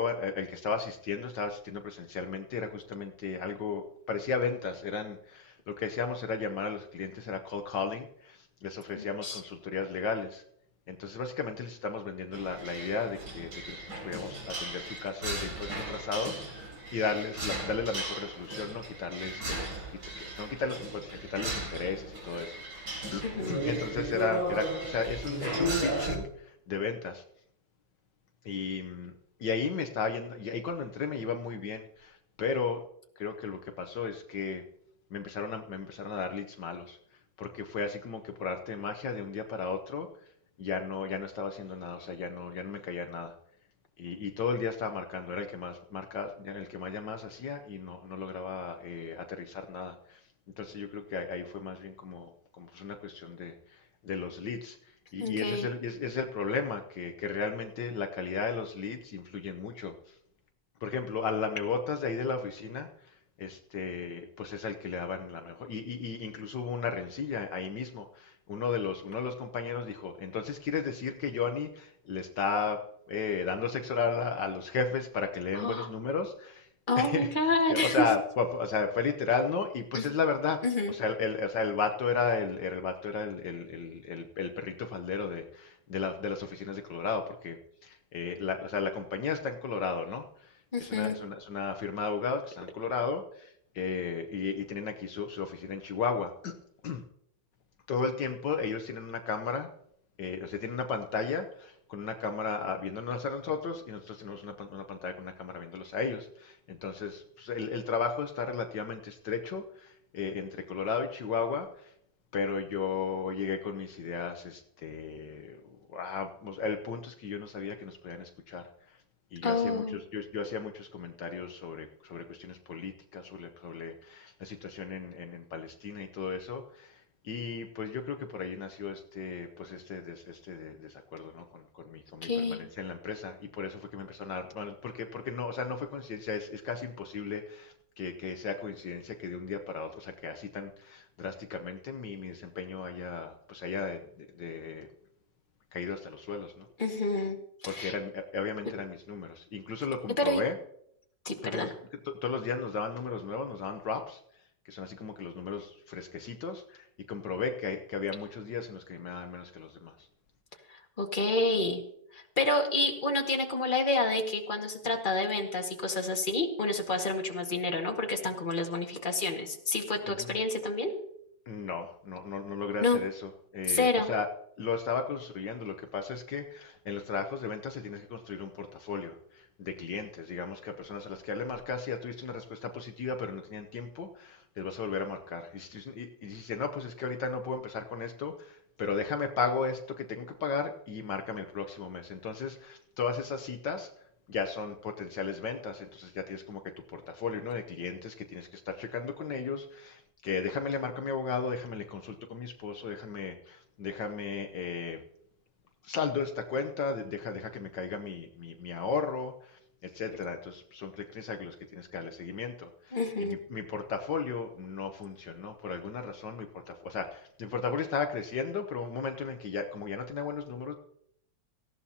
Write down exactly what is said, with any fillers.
el, el que estaba asistiendo, estaba asistiendo presencialmente, era justamente algo, parecía ventas, eran, lo que hacíamos era llamar a los clientes, era cold calling, les ofrecíamos consultorías legales. Entonces básicamente les estamos vendiendo la, la idea de que, de que podíamos atender su caso de impuestos atrasados y darles la, darles la mejor resolución, no quitarles, no quitarles impuestos, quitarles intereses y todo eso. Entonces era, era o sea, es un, es un pitching de ventas. Y, y ahí me estaba yendo, y ahí cuando entré me iba muy bien, pero creo que lo que pasó es que me empezaron a, me empezaron a dar leads malos, porque fue así como que por arte de magia de un día para otro ya no, ya no estaba haciendo nada, o sea, ya no, ya no me caía nada. Y, y todo el día estaba marcando, era el que más marca, el que más llamadas hacía y no, no lograba eh, aterrizar nada. Entonces yo creo que ahí fue más bien como, como pues una cuestión de, de los leads. Y, okay. y ese es el, es, es el problema, que, que realmente la calidad de los leads influye mucho. Por ejemplo, a lamebotas de ahí de la oficina, este, pues es el que le daban la mejor. Y, y, y incluso hubo una rencilla ahí mismo. Uno de los, uno de los compañeros dijo, entonces ¿quieres decir que Johnny le está eh, dando sexo oral a, a los jefes para que le den oh. buenos números? Oh my God. o, sea, fue, o sea, fue literal, ¿no? Y pues es la verdad. Uh-huh. O sea, el, o sea, el vato era el, el, vato era el, el, el, el perrito faldero de, de, la, de las oficinas de Colorado, porque eh, la, o sea, la compañía está en Colorado, ¿no? Uh-huh. Es, una, es, una, es una firma de abogados que está en Colorado eh, y, y tienen aquí su, su oficina en Chihuahua. Todo el tiempo ellos tienen una cámara, eh, o sea, tienen una pantalla con una cámara viéndonos a nosotros y nosotros tenemos una, una pantalla con una cámara viéndolos a ellos. Entonces, pues, el, el trabajo está relativamente estrecho eh, entre Colorado y Chihuahua, pero yo llegué con mis ideas, este, wow, o sea, el punto es que yo no sabía que nos podían escuchar. Y yo, oh. hacía, muchos, yo, yo hacía muchos comentarios sobre, sobre cuestiones políticas, sobre, sobre la situación en, en, en Palestina y todo eso. Y pues yo creo que por ahí nació este, pues este, des, este desacuerdo, ¿no? Con, con, mi, con mi permanencia en la empresa. Y por eso fue que me empezaron a dar, bueno, porque, porque no, o sea, no fue coincidencia, es, es casi imposible que, que sea coincidencia que de un día para otro, o sea, que así tan drásticamente mi, mi desempeño haya, pues haya de, de, de caído hasta los suelos, ¿no? Uh-huh. Porque eran, obviamente eran mis números. Incluso lo comprobé. Sí, perdón. Todos los días nos daban números nuevos, nos daban drops, que son así como que los números fresquecitos. Y comprobé que, que había muchos días en los que me daban menos que los demás. Ok, pero y uno tiene como la idea de que cuando se trata de ventas y cosas así, uno se puede hacer mucho más dinero, ¿no? Porque están como las bonificaciones. ¿Sí fue tu experiencia también? No, no, no, no logré no. hacer eso. Eh, Cero. O sea, lo estaba construyendo. Lo que pasa es que en los trabajos de ventas se tiene que construir un portafolio de clientes. Digamos que a personas a las que ya le marcas, ya tuviste una respuesta positiva, pero no tenían tiempo, les vas a volver a marcar. Y, y, y dice, no, pues es que ahorita no puedo empezar con esto, pero déjame pago esto que tengo que pagar y márcame el próximo mes. Entonces, todas esas citas ya son potenciales ventas. Entonces ya tienes como que tu portafolio, ¿no? De clientes que tienes que estar checando con ellos, que déjame le marco a mi abogado, déjame le consulto con mi esposo, déjame, déjame eh, saldo esta cuenta, deja, deja que me caiga mi, mi, mi ahorro, etcétera. Entonces son clientes a los que tienes que darle seguimiento. Uh-huh. Y mi, mi portafolio no funcionó por alguna razón. Mi portafolio, o sea, mi portafolio estaba creciendo, pero un momento en el que ya, como ya no tenía buenos números,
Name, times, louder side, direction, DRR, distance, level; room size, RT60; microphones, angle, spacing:
voice 1, 0.0-10.4 10.9-19.8 20.2-26.2 26.7-27.2 28.4-29.1 29.4-32.8 33.2-34.6 35.1-37.0 37.4-40.1 40.6-43.3 44.0-50.2 50.6-52.3 52.6-54.8 55.1-59.9 60.8-62.9 63.4-76.7 77.0-77.3 77.7-80.6 80.9-87.6 87.8-96.5 96.8-97.0 97.9-99.7 100.2-111.9 112.3-115.6 115.9-118.6 119.3-144.9 145.7-146.7 147.6-150.6 151.4-151.7 152.2-154.2 154.7-159.9 170.1-170.3 171.5-174.3 174.6-193.9 194.3-196.6 196.9-205.0 205.8-220.7, left 5 dB, 70° left, 6 dB, 1.6 m, -35 dB
voice 2, 9.0-9.4 23.2-23.6 55.2-55.7 75.5-75.9 76.9-78.0 79.9-80.0 80.6-80.9 90.7-91.2 119.4-120.0 132.2-132.6 146.8-147.4 147.6-148.0 150.2-150.4 151.3-151.7 160.7-161.8 162.1-170.9 172.8-173.0 173.7-174.1 212.9-213.4, left 2 dB, 25° left, 2 dB, 1.9 m, -29 dB
sound 1, 12.3-26.1, right 1 dB, 65° right, 4.7 m, -36 dB
18.5 x 15.5 x 2.8 m, 0.71 s
omnidirectional pair, 2.0 m